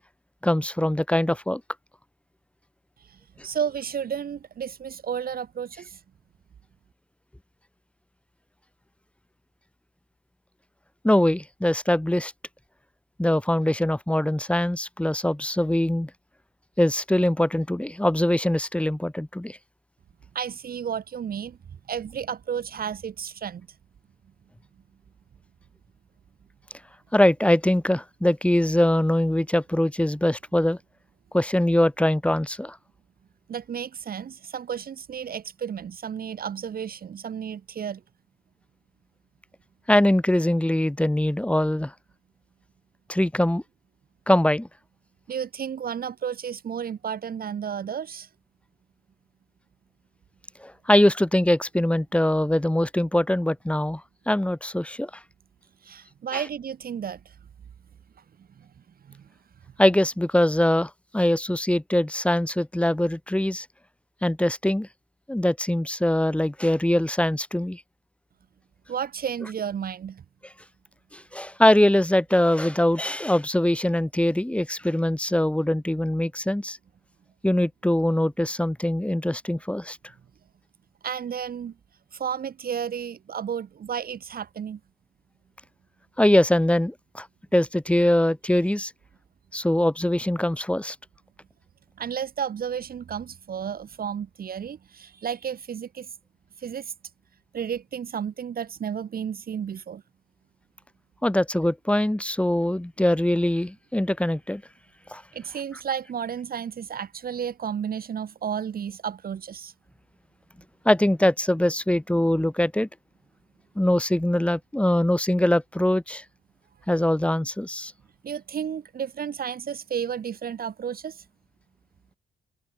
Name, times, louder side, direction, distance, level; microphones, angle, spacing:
voice 1, 0.4-1.6 11.0-12.3 13.2-16.1 16.8-19.6 27.1-30.8 31.3-32.8 39.9-41.9 43.1-43.6 44.3-44.7 50.6-54.0 54.3-55.1 56.3-56.4 59.8-63.7 64.2-64.9 65.3-67.8 71.1-76.8 77.4-80.0 86.2-87.3 87.5-88.9 89.5-91.0 101.2-104.6 105.1-105.2 110.8-112.9 113.8-116.2 116.9-117.9, left 1 dB, 5° left, 2.8 m, -22 dB
voice 2, 3.0-6.0 20.3-21.6 21.9-23.7 33.5-38.0 45.3-48.3 55.8-57.3 58.6-58.7 59.1-59.3 68.9-70.2 81.0-81.7 82.1-84.8 92.0-96.1 96.6-96.9 97.5-100.0 105.3-109.7 118.2-121.2, right 8 dB, 50° right, 1.3 m, -32 dB
cardioid pair, 90°, 20 cm